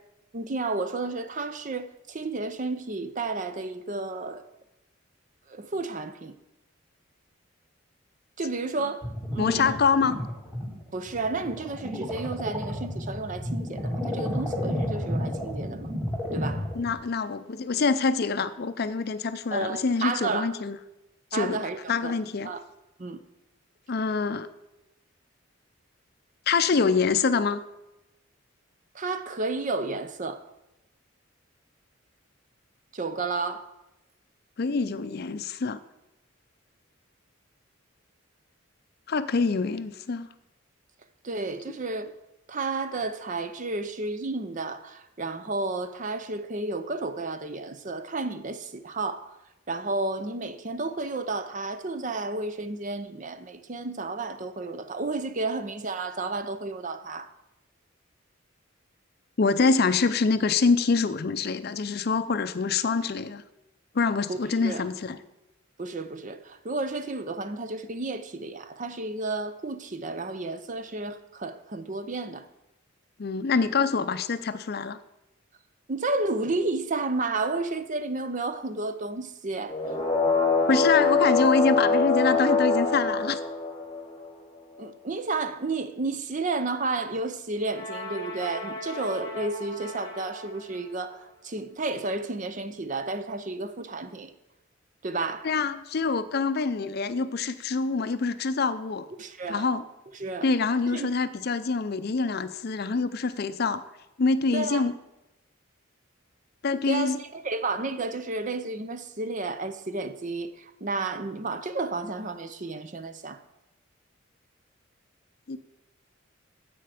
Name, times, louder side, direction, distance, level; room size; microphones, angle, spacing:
voice 1, 0.3-4.4 5.5-6.3 8.4-9.1 9.3-9.8 10.9-15.9 16.3-16.7 19.5-20.5 21.3-22.1 22.5-22.6 23.0-23.2 28.9-30.4 32.9-33.7 41.2-42.1 42.5-49.4 49.7-57.3 64.3-64.8 65.8-72.4 75.9-80.0 84.8-94.3 95.0-95.5 99.2-99.7 100.2-100.5 100.9-101.1 104.5-104.8 106.9-113.4, right 3 dB, 40° right, 0.6 m, -32 dB
under alien ocean, 9.0-16.9, equal, 5° right, 1.5 m, -32 dB
voice 2, 9.4-10.2 16.7-20.8 21.3-21.6 21.9-22.5 23.9-24.5 26.5-27.6 34.6-35.8 39.1-40.3 59.4-63.4 63.9-65.2 73.2-75.0 80.7-83.4 95.4-99.1 99.5-99.9 100.4-103.8 104.2-104.9 106.6-107.2 115.5-115.6, left 4 dB, 50° left, 0.5 m, -25 dB
sound 1, 79.7-84.3 87.6-90.5, left 4 dB, 20° left, 1.3 m, -26 dB
10.0 x 7.7 x 4.9 m
head